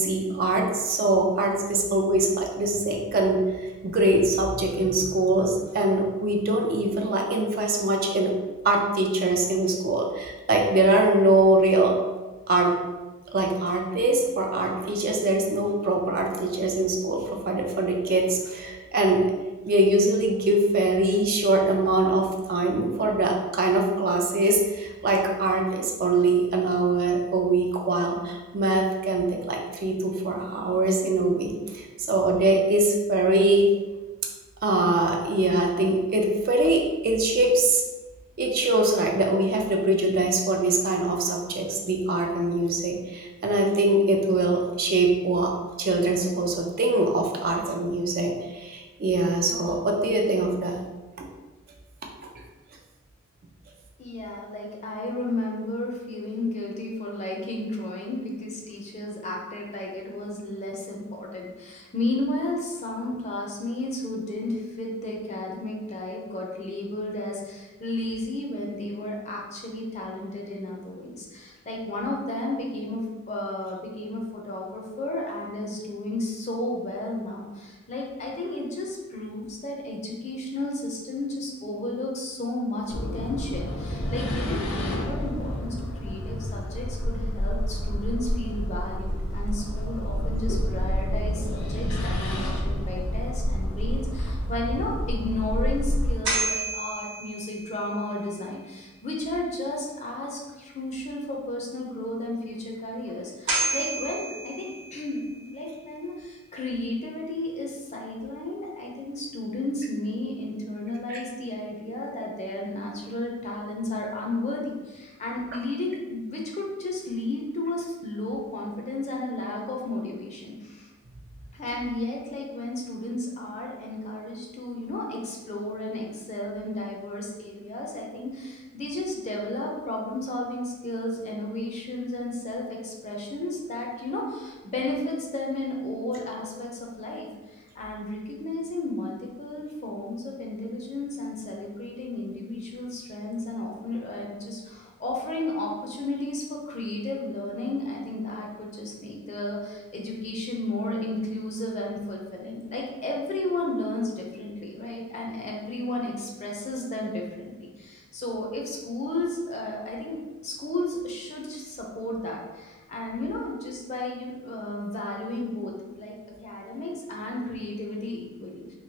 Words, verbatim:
see arts, so arts is always like the second grade subject in schools, and we don't even like invest much in art teachers in school. Like there are no real art like artists or art teachers. There's no proper art teachers in school provided for the kids, and they usually give very short amount of time for that kind of classes. Like art is only an hour a week, while math can take like three to four hours in a week. So there is very uh yeah I think it very it shapes it shows right that we have the prejudice for this kind of subjects, the art and music. And I think it will shape what children also think of art and music. Yeah, so what do you think of that? Yeah, like I remember feeling guilty for liking drawing because teachers acted like it was less important. Meanwhile, some classmates who didn't fit the academic type got labeled as lazy when they were actually talented in other ways. Like one of them became a f- uh, became a photographer and is doing so well now. Like I think it just proves that educational system just overlooks so much potential. Like giving equal importance to creative subjects could help students feel valued, and school often just prioritize subjects that are measured by tests and grades, while you know ignoring skills like art, music, drama, or design, which are just as crucial for personal growth and future careers. Like when I think like when creativity is sidelined, I think students may internalize the idea that their natural talents are unworthy, and leading which could just lead to a s- low confidence and a lack of motivation. And yet, like when students are encouraged to you know explore and excel in diverse areas, I think they just develop problem solving skills, innovations, and self expressions that you know benefits them in all aspects of life. And recognizing multiple forms of intelligence and celebrating individual strengths and often and just offering opportunities for creative learning, I think that could just make the education more inclusive and fulfilling. Like everyone learns differently, right? And everyone expresses them differently. So if schools, uh, I think schools should support that. And you know, just by you know, uh, valuing both like academics and creativity equally.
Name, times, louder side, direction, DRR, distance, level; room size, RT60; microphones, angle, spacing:
voice 1, 0.0-8.3 8.6-12.0 12.5-12.8 13.3-19.3 19.7-33.7 34.6-37.8 38.4-45.5 45.8-50.8 51.2-51.3, right 2 dB, 45° right, 1 dB, 0.4 m, -23 dB
voice 2, 54.0-73.0 73.3-120.9 121.5-166.1 166.4-168.7, left 2 dB, 35° left, -1 dB, 0.5 m, -33 dB
sound 1, 82.9-96.2, equal, 80° left, 0.5 m, -28 dB
sound 2, 96.0-98.1 103.1-103.2 103.5-105.4, right 2 dB, 60° right, 0.9 m, -30 dB
3.0 x 2.7 x 2.7 m, 1.2 s
head